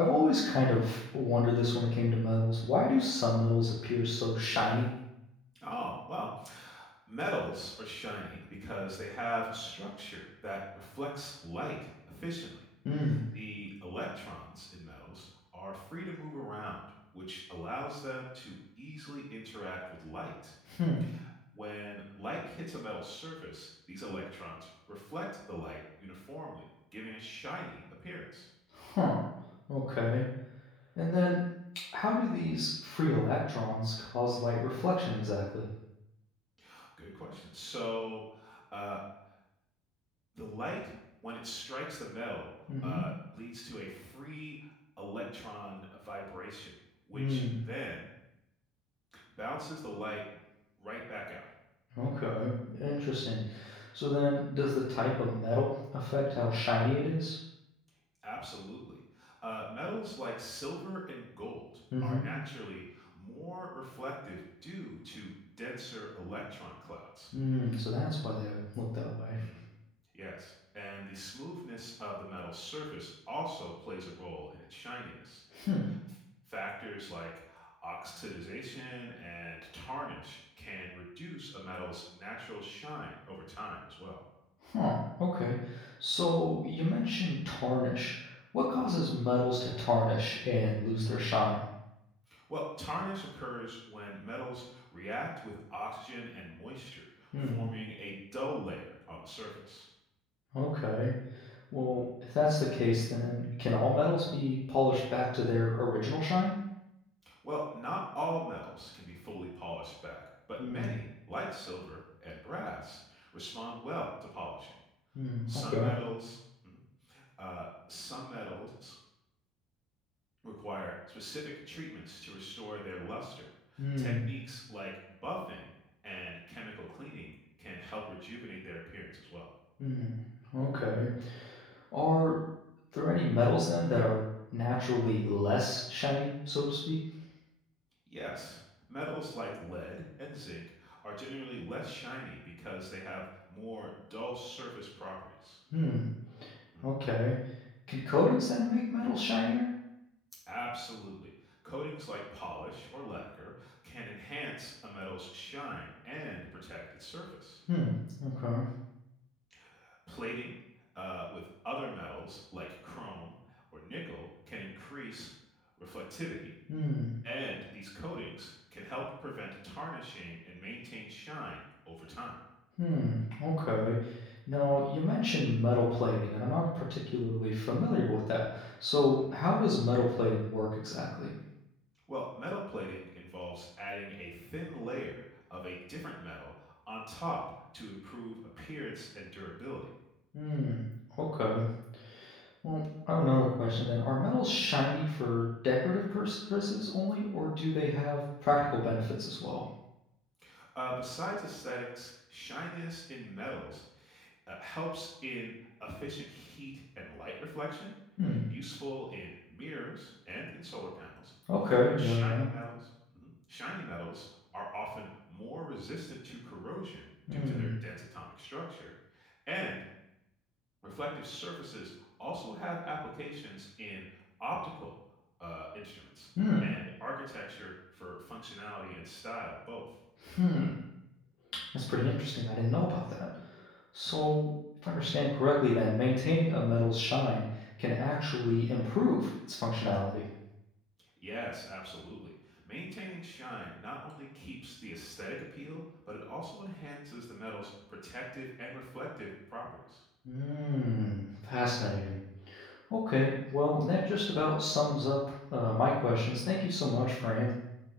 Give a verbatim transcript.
I've always kind of wondered this when it came to metals. Why do some metals appear so shiny? Oh, well, metals are shiny because they have a structure that reflects light efficiently. Hmm. The electrons in metals are free to move around, which allows them to easily interact with light. Hmm. When light hits a metal surface, these electrons reflect the light uniformly, giving a shiny appearance. Huh. Okay. And then, how do these free electrons cause light reflection exactly? Good question. So, uh, the light, when it strikes the metal, Mm-hmm. uh, leads to a free electron vibration, which Hmm. then bounces the light right back out. Okay. Interesting. So then, does the type of metal affect how shiny it is? Absolutely. Uh, metals like silver and gold are Mm-hmm. naturally more reflective due to denser electron clouds. Mm, so that's why they look that way. Yes, and the smoothness of the metal's surface also plays a role in its shininess. Hmm. Factors like oxidization and tarnish can reduce a metal's natural shine over time as well. Huh, okay. So you mentioned tarnish. What causes metals to tarnish and lose their shine? Well, tarnish occurs when metals react with oxygen and moisture, Hmm, forming a dull layer on the surface. okay. Well, if that's the case, then can all metals be polished back to their original shine? Well, not all metals can be fully polished back, but Hmm, many, like silver and brass, respond well to polishing. hmm, Some okay. metals, mhm, uh, some metals require specific treatments to restore their luster. Hmm, Techniques like buffing and chemical cleaning can help rejuvenate their appearance as well. hmm, okay. Are there any metals then that are naturally less shiny, so to speak? Yes, metals like lead and zinc are generally less shiny because they have more dull surface properties. Hmm, Mhm. okay. Can coatings then make metals shinier? Absolutely. Coatings like polish or lacquer can enhance a metal's shine and protect its surface. Hmm, okay. Plating uh, with other metals like chrome or nickel can increase reflectivity, Hmm. and these coatings can help prevent tarnishing and maintain shine over time. Hmm. Okay. Now, you mentioned metal plating, and I'm not particularly familiar with that. So, how does metal plating work exactly? Well, metal plating involves adding a thin layer of a different metal on top to improve appearance and durability. Hmm. Okay. Well, I have another question then. Are metals shiny for decorative purposes only, or do they have practical benefits as well? Uh, besides aesthetics, shininess in metals uh, helps in efficient heat and light reflection, Hmm. useful in mirrors and in solar panels. Okay. Yeah. Shiny Yeah. metals, mhm, shiny metals are often more resistant to corrosion due to their Hmm. dense atomic structure, and reflective surfaces also have applications in optical uh, instruments Hmm. and architecture for functionality and style, both. Hmm. That's pretty interesting. I didn't know about that. So, if I understand correctly, then maintaining a metal's shine can actually improve its functionality. Yes, absolutely. Maintaining shine not only keeps the aesthetic appeal, but it also enhances the metal's protective and reflective properties. Hmm, fascinating. Okay, well, that just about sums up uh, my questions. Thank you so much for answering.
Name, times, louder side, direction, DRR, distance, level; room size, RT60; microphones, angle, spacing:
voice 1, 0.0-4.9 12.8-13.2 20.7-21.0 28.7-29.2 29.7-30.3 31.0-31.4 31.9-35.7 42.7-43.0 47.1-47.6 51.9-57.4 61.9-62.3 67.3-69.5 75.5-75.8 84.6-91.6 97.3-97.6 100.5-106.5 110.6-110.9 115.1-115.9 123.8-124.2 129.8-130.1 130.5-132.4 132.9-134.2 134.5-137.0 145.7-146.1 146.3-147.6 147.9-149.7 157.7-157.9 158.2-158.6 166.7-167.1 172.8-181.3 190.3-190.8 191.2-191.7 191.9-199.6 208.2-208.4 211.5-212.5 217.3-217.7 226.4-226.6 230.2-230.7 231.7-234.5 234.8-240.3 250.2-252.2 252.5-255.2 255.5-257.5, left 3 dB, 65° left, -4 dB, 0.7 m, -31 dB
voice 2, 5.6-12.6 13.0-15.3 15.5-16.8 17.1-20.5 21.0-21.3 21.5-26.6 26.9-28.5 30.0-30.2 36.6-39.4 40.3-40.9 41.2-44.7 45.0-46.7 47.1-48.1 49.1-50.2 50.8-51.5 58.2-67.3 67.6-67.9 69.3-69.6 70.2-75.4 75.9-76.0 76.5-84.2 88.8-89.0 92.3-99.9 101.9-102.1 107.2-110.2 110.5-114.7 115.5-116.4 116.6-116.8 117.1-119.0 120.4-124.9 125.2-125.7 126.0-127.3 127.6-129.5 131.1-131.2 138.1-138.6 138.9-145.1 145.4-145.6 146.7-146.9 150.5-157.6 159.5-160.5 160.9-165.3 165.8-166.5 167.2-172.3 174.7-174.8 179.3-179.4 182.1-187.4 187.7-189.8 195.0-195.1 200.4-205.5 205.8-207.9 208.5-211.3 212.0-214.3 214.5-219.8 220.8-224.9 225.4-226.3 226.6-230.0 234.0-234.3 241.2-250.0, equal, 10° right, -6 dB, 1.3 m, -43 dB
4.5 x 3.0 x 2.4 m, 0.81 s
cardioid pair, 135°, 0 cm